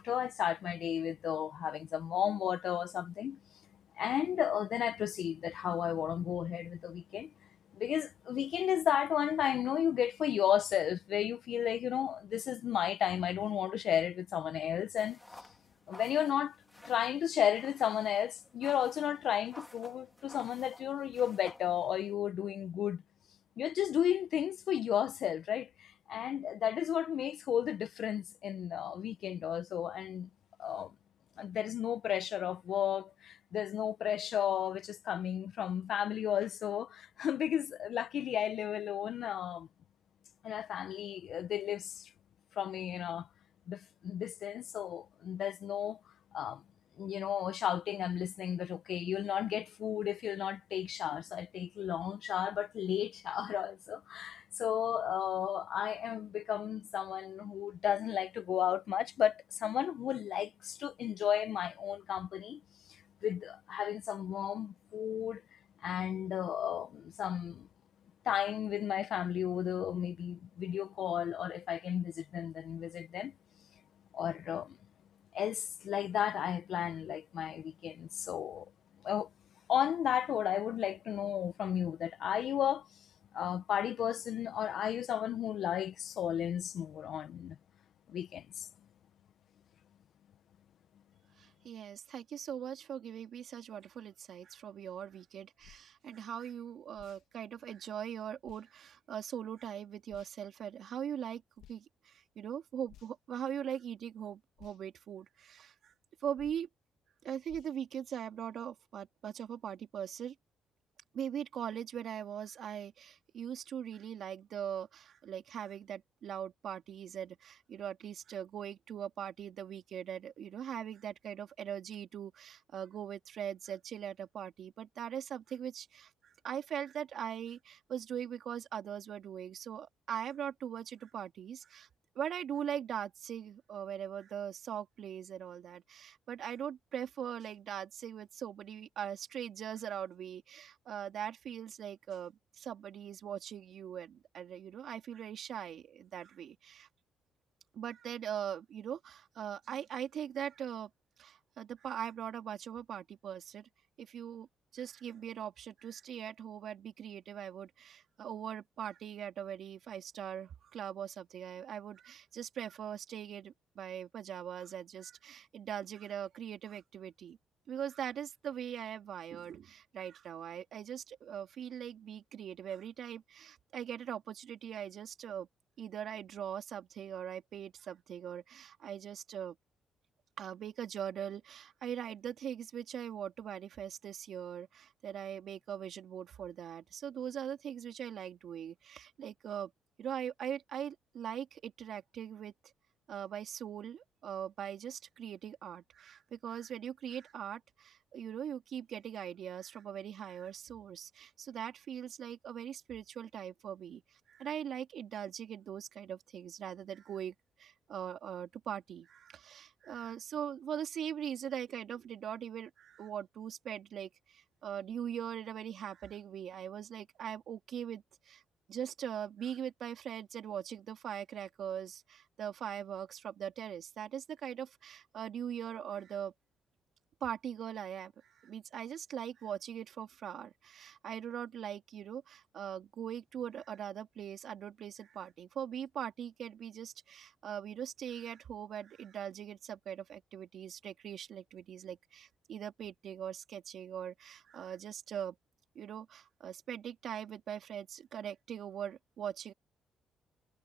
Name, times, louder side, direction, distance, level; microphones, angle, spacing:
voice 1, 0.0-3.4 4.0-7.3 7.7-15.2 15.9-16.6 16.8-23.0 23.6-30.3 30.6-30.9 31.4-39.7 40.4-42.1 42.6-43.3 43.7-46.0 46.3-46.6 47.0-62.6 62.9-65.4 65.8-67.7 68.2-73.3 74.1-74.8 75.3-78.6 79.0-79.3 79.7-82.9 83.3-87.6 88.1-88.7, left 10 dB, 70° left, 1.5 m, -33 dB
Brushing Hair, 15.0-22.1, left 1 dB, 10° left, 3.1 m, -55 dB
voice 2, 91.4-101.4 101.7-105.9 106.2-106.7 107.2-110.3 111.1-131.9 132.1-146.9 147.7-150.9 151.2-153.7 154.0-154.5 154.7-167.4 167.7-175.5 175.8-179.5 180.4-189.7 190.0-192.5 193.1-218.4 218.7-226.3 227.2-245.3 245.7-249.5, right 9 dB, 65° right, 2.7 m, -41 dB
sound 1, 95.6-95.9 96.9-97.2 98.4-98.7 100.1-100.4 101.6-101.8 102.9-103.3 104.6-104.8 106.4-106.7 107.5-107.8, left 12 dB, 85° left, 3.5 m, -58 dB
cardioid pair, 90°, 0 cm